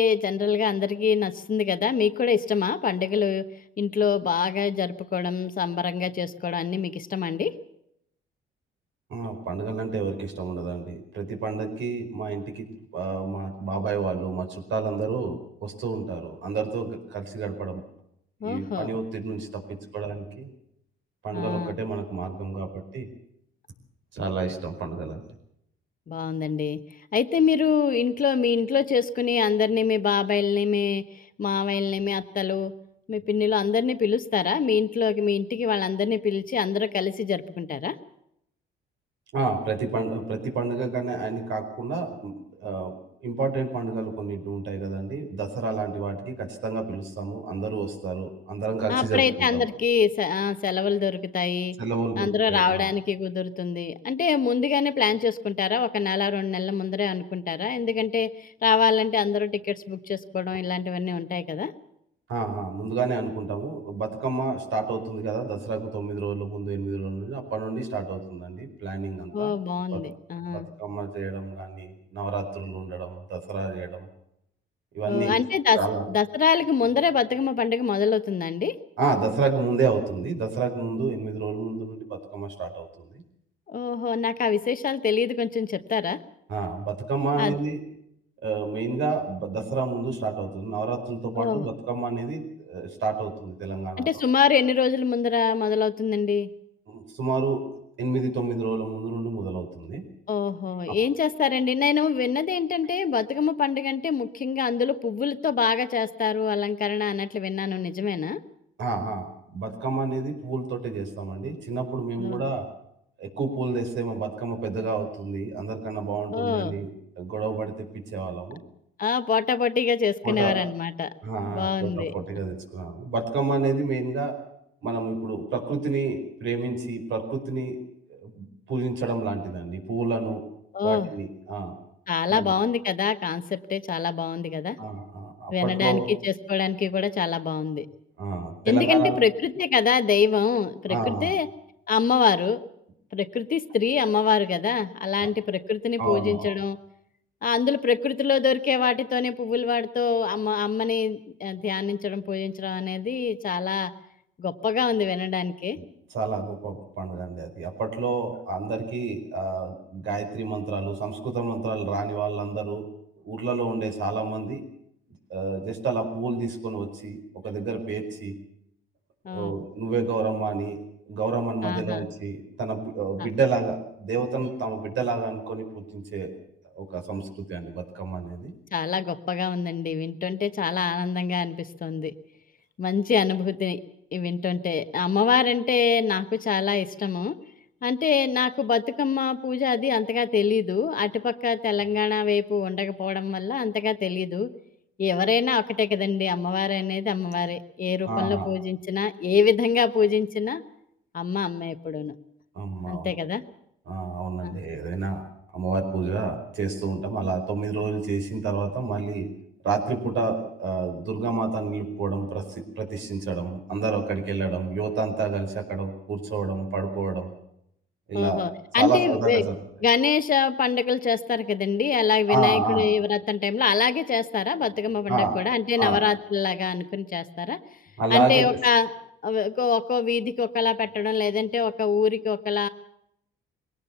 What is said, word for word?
జనరల్‌గా అందరికీ నచ్చుతుంది కదా! మీకు కూడా ఇష్టమా? పండుగలు ఇంట్లో బాగా జరుపుకోవడం, సంబరంగా చేసుకోవడం అన్నీ మీకిష్టమా అండి? ఆ! పండుగలంటే ఎవరికిష్టం ఉండదండి. ప్రతి పండగకి మా ఇంటికి ఆహ్, మా బాబాయ్ వాళ్ళు, మా చుట్టాలందరూ వస్తూ ఉంటారు. అందరితో గ కలిసి గడపడం, ఈ ఓహో! పని ఒత్తిడి నుంచి తప్పించుకోవడానికి ఆ! పండుగలొక్కటే మనకు మార్గం గాబట్టి చాలా ఇష్టం పండుగలంటే. బావుందండి. అయితే మీరు ఇంట్లో మీ ఇంట్లో చేసుకుని అందరిని మీ బాబాయిల్ని, మీ మావయ్యల్ని, మీ అత్తలు, మీ పిన్నిలు అందరిని పిలుస్తారా? మీ ఇంట్లోకి మీ ఇంటికి వాళ్ళందరిని పిలిచి అందరూ కలిసి జరుపుకుంటారా? ఆ! ప్రతి పండు ప్రతి పండుగకనే అని కాకుండా హ్మ్, ఆహ్, ఇంపార్టెంట్ పండుగలు కొన్నింటి ఉంటాయి గదండీ! దసరా లాంటి వాటికి ఖచ్చితంగా పిలుస్తాము. అందరూ వస్తారు. అందరం ఆ! కలిసి అప్పుడైతే జరుపుకుంటాము. అందరికీ సె ఆ! సెలవులు దొరుకుతాయి. సెలవులు అందరూ దొరుకుతాయి. ఆ! రావడానికి కుదురుతుంది. అంటే ముందుగానే ప్లాన్ చేసుకుంటారా? ఒక నెల, రెండు నెలల ముందరే అనుకుంటారా? ఎందుకంటే రావాలంటే అందరూ టికెట్స్ బుక్ చేసుకోవడం ఇలాంటివన్నీ ఉంటాయి కదా! ఆ! ఆ! ముందుగానే అనుకుంటాము. బతుకమ్మ స్టార్ట్ అవుతుంది గదా! దసరాకు తొమ్మిది రోజుల ముందు, ఎనిమిది రోజుల నుండి అప్పటి నుండి స్టార్ట్ అవుతుందండి ప్లానింగ్ అంతా. ఓహ్! బావుంది. బతు ఆ! బతుకమ్మ చేయడం గానీ, నవరాత్రులు ఉండడం, దసరా జేయడం ఓహ్! ఇవన్నీ అంటే దస చాలా దసరాలకి ముందరే బతుకమ్మ పండుగ మొదలవుతుందా అండి? ఆ! దసరాకు ముందే అవుతుంది. దసరాకు ముందు ఎనిమిది రోజుల ముందు నుండి బతుకమ్మ స్టార్ట్ అవుతుంది. ఓహో! నాకా విశేషాలు తెలీదు కొంచెం చెప్తారా? ఆ! బతుకమ్మ అద్ అనేది ఆహ్, మెయిన్‌గా బ దసరా ముందు స్టార్ట్ అవుతుంది. నవరాత్రులతో పాటు ఓహ్! బతుకమ్మ అనేది ఆహ్, స్టార్ట్ అవుతుంది అంటే తెలంగాణలో. సుమారు ఎన్ని రోజుల ముందర మొదలవుతుందండి? హ్మ్. సుమారు ఎనిమిది, తొమ్మిది రోజుల ముందు నుండి మొదలవుతుంది. ఓహో! అప్ ఏం చేస్తారండి? నేను విన్నదేంటంటే, బతుకమ్మ పండుగంటే ముఖ్యంగా అందులో పువ్వులతో బాగా చేస్తారు అలంకరణ అన్నట్లు విన్నాను. నిజమేనా? ఆ! ఆ! బతుకమ్మ అనేది పువ్వులతోటే జేస్తామండి. చిన్నప్పుడు మేము ఓహ్! గూడా ఎక్కువ పూలు తెస్తే మా బతుకమ్మ పెద్దగా అవుతుంది. అందరికన్నా బావుంటుంది ఓహ్! అని గొడవ పడి తెప్పించేవాళ్ళము. ఆ! పోటాపోటీగా పోటా చేసుకునేవారనమాట. ఆ! ఆ! పోటా బావుంది. పోటీగా తెచ్చుకున్నాము. బతుకమ్మ అనేది మెయిన్‌గా మనం ఇప్పుడు ప్రకృతిని ప్రేమించి, ప్రకృతిని పూజించడం లాంటిదండి. పువ్వులను ఓహ్! వాటిని ఆ! చాలా మనం బావుంది కదా! కాన్సెప్టే చాలా బావుంది కదా! ఆ! ఆ! అప్పట్లో వినడానికి, చేసుకోవడానికి కూడా చాలా బావుంది. ఆ! తెలంగాణ ఎందుకంటే ప్రకృతే కదా దైవం. ఆ! ఆ! ప్రకృతే అమ్మవారు. ప్రకృతి స్త్రీ అమ్మవారు గదా! ఆ! అలాంటి ప్రకృతిని అవును. పూజించడం, ఆహ్, అందులో ప్రకృతిలో దొరికే వాటితోనే పువ్వుల వాటితో అమ్మ అమ్మని ఆహ్, ధ్యానించడం, పూజించడం అనేది చాలా గొప్పగా ఉంది వినడానికి. చాలా గొప్ప పండుగండి అది. అప్పట్లో అందరికీ ఆహ్, గాయత్రి మంత్రాలు, సంస్కృత మంత్రాలు రాని వాళ్ళందరూ ఊర్లలో ఉండే చాలామంది ఆహ్, జస్ట్ అలా పువ్వులు తీసుకొని వచ్చి, ఒక దగ్గర పేర్చి, ఓహ్! ఓహ్! "నువ్వే గౌరమ్మ" అని గౌరమ్మని మధ్యలో ఆహా! ఉంచి, తన బి ఆహ్, ఆ! బిడ్డలాగా దేవతను తమ బిడ్డలాగా అనుకోని పూజించే ఒక సంస్కృతి అండి బతుకమ్మ అనేది. చాలా గొప్పగా ఉందండి. వింటుంటే చాలా ఆనందంగా అనిపిస్తోంది. మంచి అనుభూతి ఇవి వింటుంటే. అమ్మవారంటే నాకు చాలా ఇష్టము. అంటే నాకు బతుకమ్మ పూజ అది అంతగా తెలీదు. అటుపక్క తెలంగాణ వైపు ఉండకపోవడం వల్ల అంతగా తెలీదు. ఎవరైనా ఒకటే కదండీ! అమ్మవారనేది అమ్మవారే. ఏ ఆ! రూపంలో ఆ! పూజించినా, ఏ విధంగా పూజించినా అమ్మ అమ్మే ఎప్పుడూను. అమ్మ అంతే అవును. కదా! ఆ! ఆ! అవునండి. ఏదైనా అమ్మవారి పూజ చేస్తూ ఉంటాం. అలా తొమ్మిది రోజులు చేసిన తర్వాత మళ్ళీ రాత్రి పూట ఆహ్, దుర్గామాతను నిలుపుకోవడం, ప్రసి ప్రతిష్ఠించడం, అందరూ అక్కడికెళ్ళడం, యువత అంతా కలిసి అక్కడ కూర్చోవడం, పడుకోవడం ఇలా ఓహో! చాలా అంటే వె సరదాగా జరుగుతాయి. గణేష పండుగలు చేస్తారు కదండీ! అలా ఆ! ఆ! వినాయకుడి వ్రతం టైంలో అలాగే చేస్తారా? బతుకమ్మ ఆ! పండుగ కూడా? అంటే ఆ! నవరాత్రుల్లాగా అనుకుని చేస్తారా? అంటే అలాగే ఒక చేస్తాం. ఆహ్, ఒక్కో ఒక్కో వీధికి ఒకలా పెట్టడం, లేదంటే ఒక ఊరికి ఒకలా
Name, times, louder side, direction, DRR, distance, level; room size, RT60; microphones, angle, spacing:
voice 1, 0.0-3.5 3.8-7.5 18.4-18.9 21.3-21.8 26.1-26.8 27.1-32.7 33.1-38.0 48.9-51.8 52.2-61.7 69.3-70.7 75.1-75.8 76.1-78.8 83.7-86.2 87.3-87.6 91.4-91.7 94.0-96.5 100.3-108.4 112.2-112.4 116.3-116.8 119.0-121.1 121.5-122.1 130.7-131.1 132.1-134.8 135.5-137.9 138.6-141.5 141.9-142.6 143.1-146.8 147.4-153.9 154.4-155.8 169.2-169.5 171.6-172.0 173.2-173.3 178.7-182.1 182.8-183.8 184.1-187.4 187.8-194.5 195.0-200.6 201.1-202.1 202.9-203.4 204.4-204.6 218.1-219.5 219.8-227.6 228.1-228.9 229.2-232.7, left 6 dB, 45° left, 12 dB, 1.1 m, -25 dB
voice 2, 9.1-12.6 12.9-17.8 18.4-19.6 19.9-20.5 21.2-23.1 24.1-25.2 39.3-42.9 43.2-49.6 51.8-52.9 62.3-69.5 69.9-70.0 70.5-74.1 74.9-75.4 75.7-76.0 79.0-83.2 86.5-87.8 88.4-92.4 92.7-94.1 96.9-97.6 98.0-100.0 108.8-109.3 109.5-112.7 113.2-116.9 117.2-117.7 118.1-118.6 120.2-120.6 121.2-124.3 124.8-127.8 128.1-130.4 130.8-131.7 132.3-132.5 134.8-136.1 138.2-139.1 140.9-141.3 145.2-145.3 146.0-146.5 155.7-155.8 156.1-162.8 163.2-164.6 165.3-167.2 167.4-168.3 169.3-170.8 171.1-176.3 176.7-178.5 198.1-198.5 202.5-203.1 203.9-205.2 205.5-209.3 209.6-217.3 218.1-218.4 218.8-219.5 222.3-222.9 225.1-225.4 225.8-226.0 228.0-228.5, right 4 dB, 70° right, 5 dB, 4.8 m, -29 dB
21.0 x 18.0 x 7.0 m, 0.74 s
cardioid pair, 90°, 20 cm